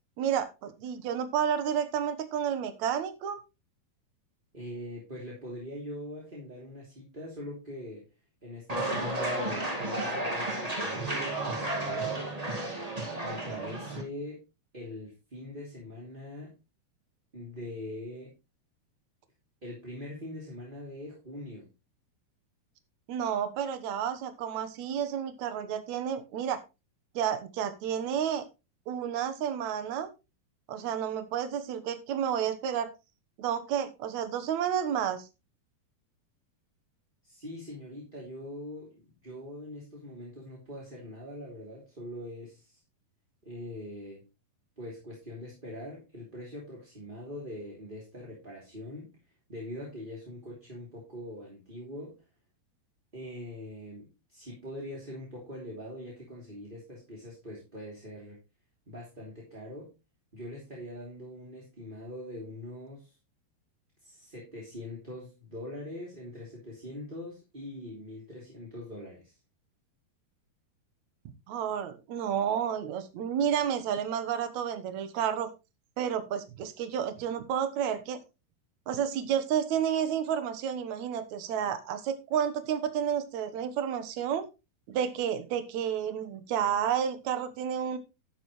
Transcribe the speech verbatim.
Mira, y yo no puedo hablar directamente con el mecánico. Eh, pues le podría yo agendar una cita, solo que en este caso podría ser algo diferente. ¿Te parece el fin de semana de... el primer fin de semana de junio? No, pero ya, va, o sea, ¿cómo así? Ese mi carro ya tiene, mira, ya, ya tiene una semana. O sea, no me puedes decir que, que me voy a esperar. No, ¿qué? O sea, dos semanas más. Sí, señorita, yo, yo en estos momentos no puedo hacer nada, la verdad, solo es eh, pues cuestión de esperar el precio aproximado de, de esta reparación, debido a que ya es un coche un poco antiguo. Eh, sí podría ser un poco elevado, ya que conseguir estas piezas pues puede ser bastante caro. Yo le estaría dando un estimado de unos setecientos dólares, entre setecientos y mil trescientos dólares. Por, no, Dios, mira, me sale más barato vender el carro, pero pues es que yo, yo no puedo creer que, o sea, si ya ustedes tienen esa información, imagínate, o sea, ¿hace cuánto tiempo tienen ustedes la información de que, de que ya el carro tiene un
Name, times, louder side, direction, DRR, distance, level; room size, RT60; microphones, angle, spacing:
voice 1, 0.2-3.4 23.1-26.6 27.1-28.5 28.9-30.1 30.7-32.9 33.4-35.3 71.3-75.5 76.0-78.2 78.9-84.5 84.9-88.0, right 9 dB, 60° right, 11 dB, 2.0 m, -31 dB
voice 2, 4.5-8.0 8.4-12.4 13.2-14.4 14.7-16.6 17.3-18.3 19.6-21.7 37.2-42.8 43.4-44.2 44.8-49.1 49.5-52.2 53.1-58.4 58.9-59.9 60.3-63.1 64.0-69.3, left 1 dB, 15° right, -4 dB, 2.6 m, -42 dB
sound 1, 8.7-14.0, right 2 dB, 85° right, 0.3 m, -32 dB
11.5 x 9.1 x 3.1 m, 0.27 s
omnidirectional pair, 4.4 m